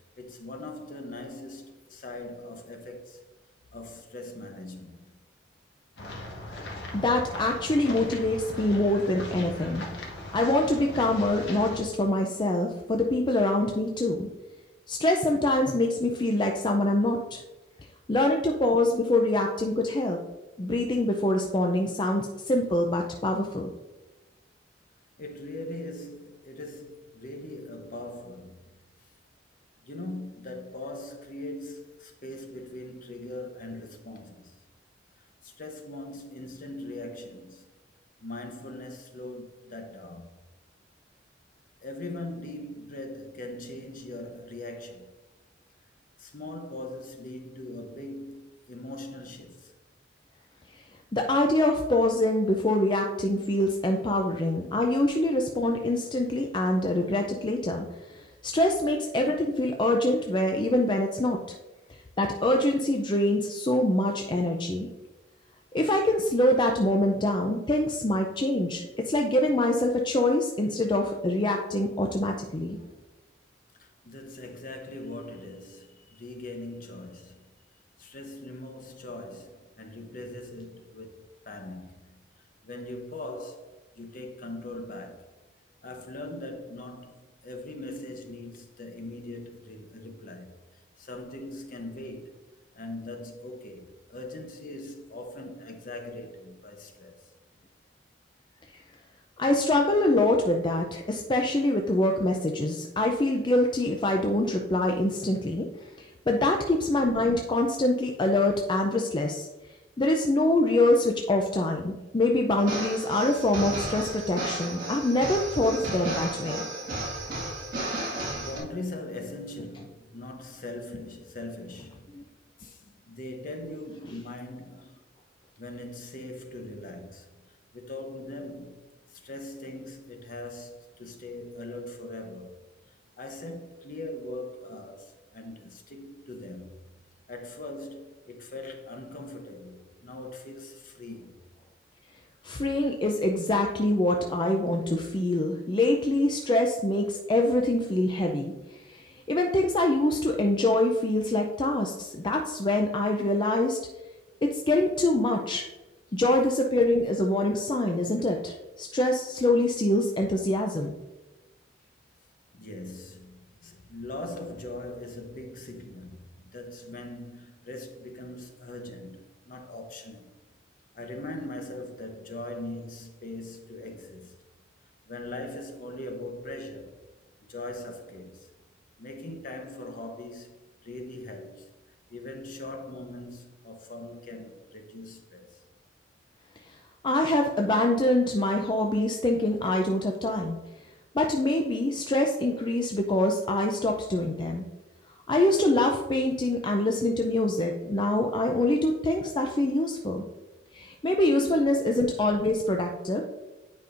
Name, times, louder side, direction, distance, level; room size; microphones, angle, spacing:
voice 1, 0.2-3.3 3.7-5.1 25.2-28.7 29.8-34.6 35.2-37.7 38.2-40.4 41.8-45.1 46.2-49.7 72.7-73.0 73.8-77.4 78.0-82.2 82.6-85.3 85.8-92.4 92.7-97.3 118.3-122.1 122.6-125.0 125.6-128.8 129.1-136.8 137.3-141.3 162.5-170.3 170.9-174.3 175.1-177.0 177.5-178.5 179.0-181.7 182.1-185.6 201.4-201.6, left 2 dB, 50° left, 1.0 m, -41 dB
sound 1, 6.0-11.8, left 1 dB, 80° left, 1.4 m, -39 dB
voice 2, 6.9-9.8 10.3-14.3 14.9-17.4 18.1-20.2 20.6-23.7 51.1-61.4 62.2-64.9 65.7-72.8 99.4-105.7 106.0-109.5 110.0-116.6 122.1-122.2 142.4-148.5 148.9-153.8 154.4-155.6 156.1-160.9 187.0-190.6 191.1-194.6 195.3-200.2 200.7-203.2, left 1 dB, 25° left, 0.5 m, -25 dB
sound 2, 112.6-118.6, right 1 dB, 50° right, 2.0 m, -33 dB
9.2 x 5.2 x 2.6 m
head